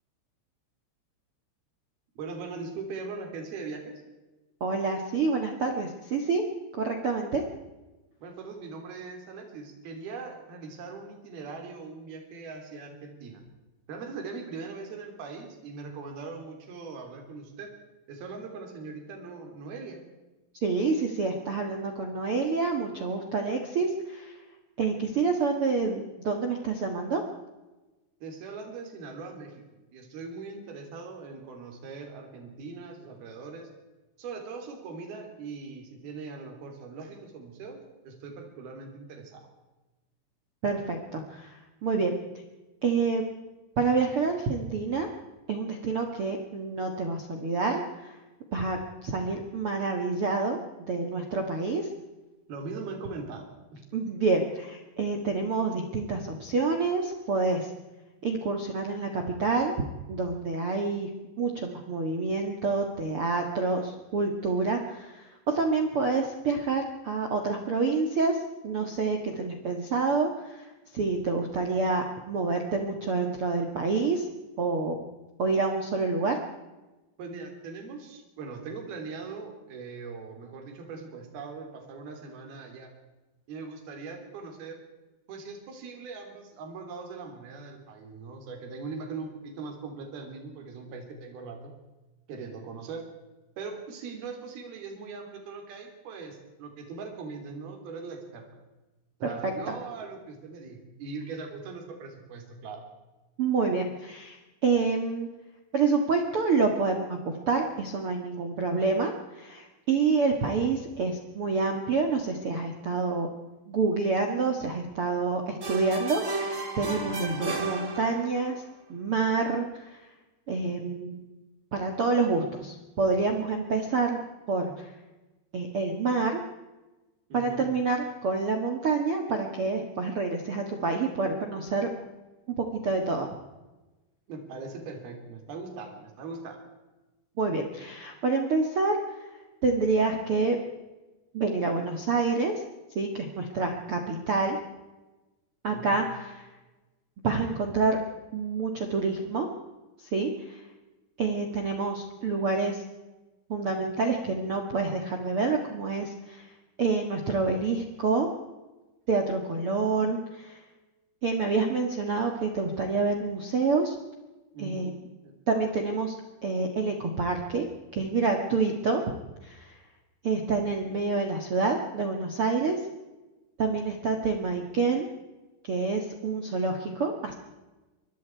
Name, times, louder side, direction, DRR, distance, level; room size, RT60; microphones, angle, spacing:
voice 1, 2.2-4.0 8.2-13.4 13.9-17.7 18.1-20.0 28.2-29.6 29.9-33.7 34.2-37.8 38.0-39.4 52.5-53.8 77.2-82.9 83.5-84.8 85.3-91.7 92.3-93.1 93.6-98.5 99.2-102.8 127.3-127.7 134.3-136.6 145.7-146.0 164.5-164.9 165.2-165.3, right 4 dB, 55° right, 3 dB, 5.0 m, -40 dB
voice 2, 4.6-6.4 6.7-7.4 20.6-24.4 24.8-27.2 40.6-42.2 42.8-43.2 43.8-45.1 45.5-48.2 48.5-50.6 50.9-51.9 53.9-57.7 58.2-59.7 60.1-61.1 61.4-68.4 68.6-70.7 70.9-74.3 74.6-75.0 75.4-76.4 99.2-99.8 103.4-105.3 105.7-113.3 113.7-118.6 118.9-120.0 120.5-121.2 121.7-124.2 124.5-124.9 125.5-126.4 127.3-131.9 132.5-133.3 137.4-139.3 139.6-140.6 141.3-142.5 142.9-144.6 145.6-146.5 147.2-148.0 148.3-149.5 150.1-150.6 151.2-152.8 153.5-156.5 156.8-158.3 159.1-160.6 161.2-163.9 164.6-164.9 165.5-166.1 166.4-167.6 167.9-169.0 169.4-169.7 170.2-172.8 173.6-175.1 175.7-177.3, right 4 dB, 75° right, 3 dB, 1.2 m, -27 dB
sound 1, 115.6-118.6, right 3 dB, 25° right, 1.7 m, -33 dB
26.0 x 22.0 x 4.7 m, 1.1 s
omnidirectional pair, 5.6 m